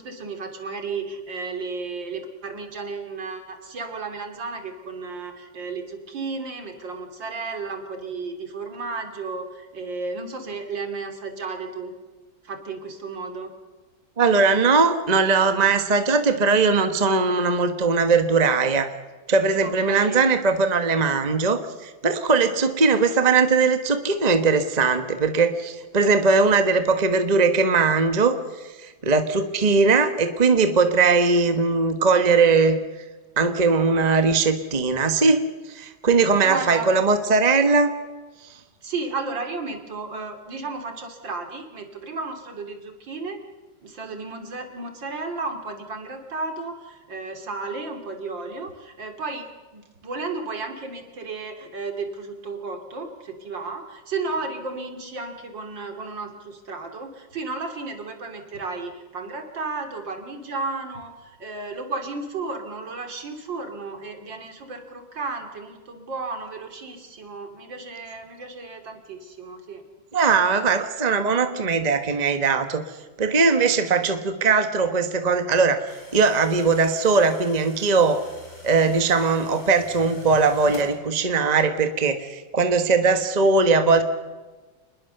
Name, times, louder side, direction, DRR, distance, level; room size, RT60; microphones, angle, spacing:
voice 1, 0.0-11.9 12.4-13.5 19.6-20.3 36.4-36.9 38.8-43.4 43.8-69.8, right 3 dB, 70° right, 5 dB, 3.5 m, -33 dB
voice 2, 14.2-18.9 19.3-28.4 28.8-32.8 33.4-35.4 35.7-37.9 70.1-72.8 73.2-75.8 76.1-78.3 78.6-84.0, right 4 dB, 25° right, 8 dB, 1.4 m, -20 dB
sound 1, 75.9-80.9, left 1 dB, 70° left, 6.4 m, -44 dB
28.0 x 21.0 x 6.7 m, 1.2 s
omnidirectional pair, 2.1 m